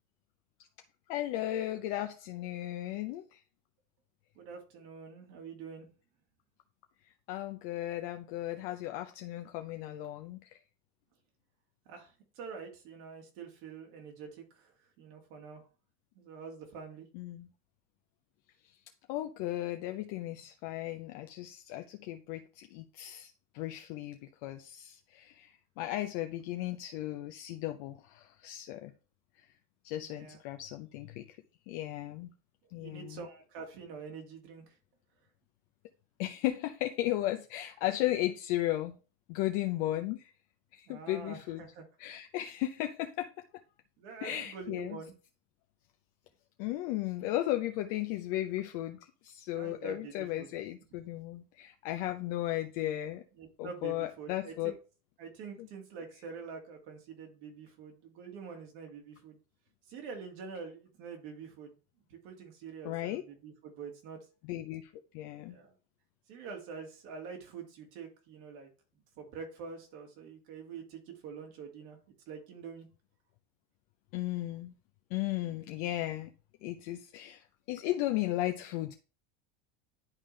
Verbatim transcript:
Hello, good afternoon. Good afternoon. How are you doing? I'm good, I'm good. How's your afternoon coming along? Ah, it's all right. You know, I still feel energetic, you know, for now. So, how's the family? Mm. Oh, good. Everything is fine. I just I took a break to eat briefly because my eyes were beginning to see double. So just went to Yeah. grab something quickly. Yeah. You need Yeah. some caffeine or energy drink. It was actually ate cereal. Golden Morn. Baby Ah, food. that's golden Yes. one. Mm, a lot of people think it's baby food. How So is that every baby time I food? say it's golden one, I have no idea. It's not baby But food. I that's think what. I think things like Cerelac are considered baby food. The golden one is not a baby food. Cereal in general, it's not a baby food. People think cereals are Right? baby food, but it's not. Baby food, yeah. Yeah. Cereals as are light foods you take, you know, like for breakfast or so you can even take it for lunch or dinner. It's like Indomie. Mm, mm, yeah. It is. It's Indomie light food.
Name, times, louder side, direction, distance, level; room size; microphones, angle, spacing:
voice 1, 1.1-3.4 7.3-10.6 17.1-17.5 19.1-28.9 29.8-31.4 31.7-32.3 32.7-33.3 36.2-39.0 39.3-40.3 40.7-41.6 42.0-43.3 44.2-45.0 46.6-53.2 53.6-54.7 55.6-55.7 62.8-63.2 64.4-65.6 74.1-74.7 75.1-76.3 76.6-79.0, left 14 dB, 65° left, 0.7 m, -35 dB
voice 2, 4.4-5.9 11.9-15.6 16.1-17.1 30.0-30.4 32.7-34.8 40.9-41.8 44.0-45.1 49.6-50.5 50.9-51.0 53.3-54.8 55.2-59.4 59.9-61.7 62.1-64.2 65.5-65.7 66.3-68.7 69.2-72.9, right 5 dB, 70° right, 2.2 m, -46 dB
10.5 x 3.7 x 3.2 m
supercardioid pair, 110°, 34 cm